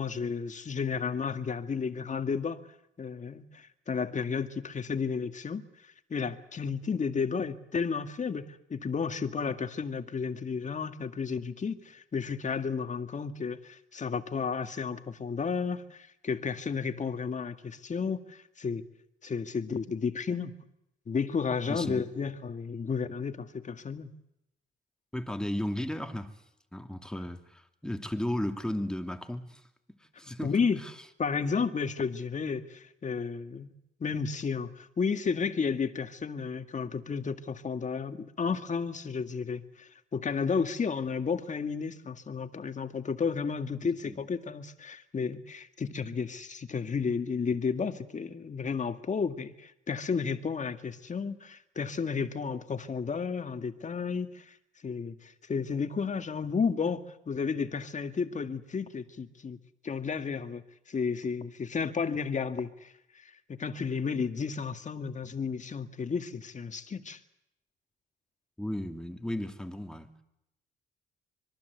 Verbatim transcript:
Je vais généralement regarder les grands débats euh, dans la période qui précède une élection. Et la qualité des débats est tellement faible. Et puis bon, je suis pas la personne la plus intelligente, la plus éduquée, mais je suis capable de me rendre compte que ça va pas assez en profondeur, que personne ne répond vraiment à la question. C'est, c'est, c'est dé- c'est déprimant, Oui, décourageant de c'est- se dire qu'on est gouverné par ces personnes-là. oui, par des young leaders, là. Hein, entre euh, Trudeau, le clone de Macron. C'est un peu- Oui, par exemple, mais je te dirais, euh, même si, on- oui, c'est vrai qu'il y a des personnes euh, qui ont un peu plus de profondeur. En France, je dirais. Au Canada aussi, on a un bon premier ministre en ce moment, par exemple. On peut pas vraiment douter de ses compétences. Mais si tu regardes, si tu as vu les, les- les débats, c'était vraiment pauvre et personne répond à la question, personne répond en profondeur, en détail. C'est, c'est, c'est décourageant. Vous, bon, vous avez des personnalités politiques qui, qui, qui ont de la verve. C'est, c'est, c'est sympa de les regarder. Mais quand tu les mets les dix ensemble dans une émission de télé, c'est, c'est un sketch. Oui, mais, oui, mais enfin bon, ouais.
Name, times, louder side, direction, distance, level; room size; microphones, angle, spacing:
voice 1, 0.0-2.6 3.0-5.7 6.1-18.8 19.2-20.5 21.1-24.1 30.4-30.8 31.2-33.7 34.0-54.6 54.8-59.6 59.8-60.6 60.9-67.2, left 5 dB, 40° left, 2.1 m, -32 dB
voice 2, 21.7-22.1 25.1-26.3 26.7-29.6 30.2-30.9 44.1-44.2 68.6-70.1, left 1 dB, 5° left, 2.6 m, -35 dB
25.5 x 22.5 x 8.2 m
cardioid pair, 90°, 20 cm